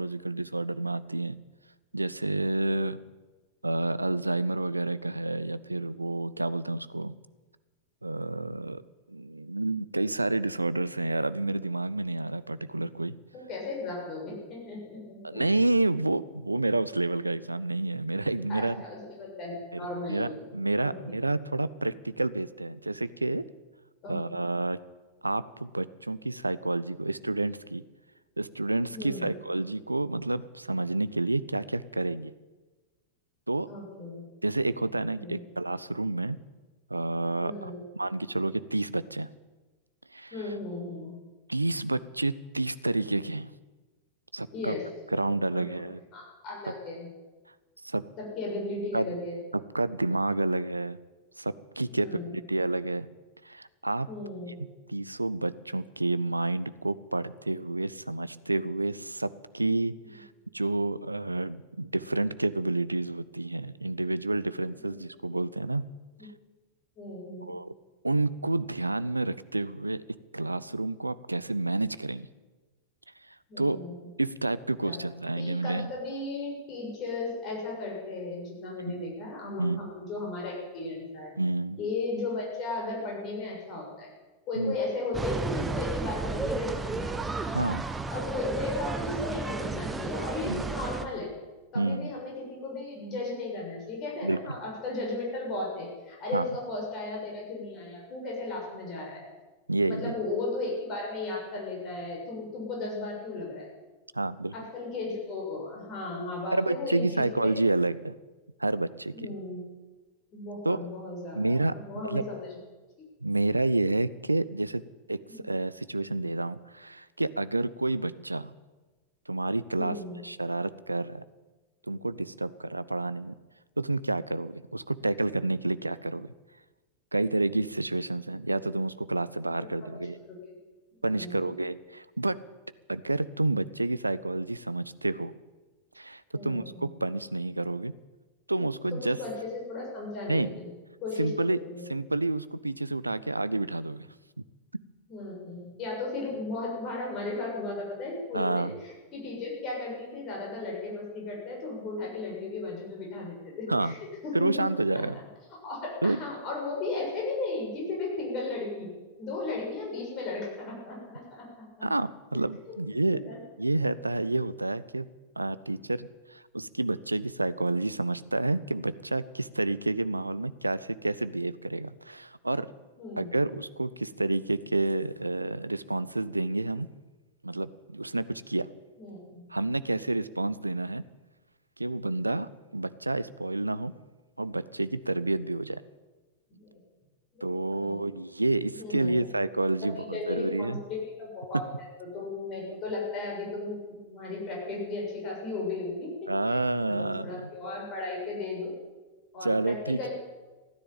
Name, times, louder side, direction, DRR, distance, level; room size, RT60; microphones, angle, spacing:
voice 1, 0.0-1.4 1.9-3.0 3.6-7.2 8.0-8.8 9.1-13.2 15.2-18.8 19.7-23.4 24.1-24.8 25.2-27.8 28.4-32.3 33.5-33.7 34.4-36.4 36.9-39.3 40.1-40.3 41.5-43.5 44.3-44.8 45.1-46.0 47.8-48.0 48.9-49.1 49.5-51.0 51.4-53.1 53.4-54.1 54.9-60.3 60.5-65.8 67.4-67.7 68.0-70.0 70.3-72.3 73.6-73.8 74.2-75.9 78.9-79.0 79.6-79.8 81.4-81.8 84.6-84.8 87.5-87.8 90.5-90.6 91.7-92.1 94.2-94.4 96.3-96.5 99.7-100.1 104.1-104.5 106.5-108.1 108.6-109.3 110.6-110.8 111.3-112.2 113.2-114.8 115.1-115.2 115.4-118.5 119.3-121.2 121.9-123.4 123.8-126.3 127.1-130.2 131.0-132.4 132.9-135.3 136.0-137.9 138.5-139.2 140.3-140.5 141.2-144.1 148.3-148.7 153.7-153.9 154.3-155.2 156.0-156.2 161.8-163.2 163.6-165.1 165.4-172.7 173.2-176.9 177.4-178.7 179.5-181.0 181.8-183.9 184.4-185.8 187.4-190.8 196.3-197.5 199.4-200.1, right 2 dB, 85° right, 17 dB, 0.5 m, -29 dB
voice 2, 13.3-15.4 18.5-20.4 20.8-21.1 24.0-24.2 28.9-29.3 33.7-34.2 35.1-35.4 37.4-37.9 40.3-41.1 44.5-44.8 45.5-45.8 46.1-47.1 48.2-49.4 52.0-52.4 54.1-54.6 64.9-65.0 67.0-67.5 73.5-74.0 74.8-75.0 75.4-81.3 81.8-84.1 84.5-87.1 88.1-91.3 91.7-99.2 99.8-103.7 104.5-107.5 109.1-109.6 110.3-112.6 115.3-115.4 119.7-120.2 129.8-130.0 130.3-130.5 131.1-131.5 136.3-136.8 138.9-140.7 141.0-141.8 145.1-154.0 154.2-154.7 155.0-155.1 155.6-158.9 159.2-161.5 163.3-163.4 173.0-173.4 179.0-179.4 186.6-186.7 187.3-188.1 188.7-189.2 189.8-196.6 197.0-198.8 199.3-200.1, left 3 dB, 35° left, -2 dB, 7.0 m, -35 dB
sound 1, 85.1-91.0, right 3 dB, 10° right, 1.1 m, -33 dB
15.5 x 10.0 x 8.8 m, 1.2 s
figure-of-eight pair, 90°, 0 cm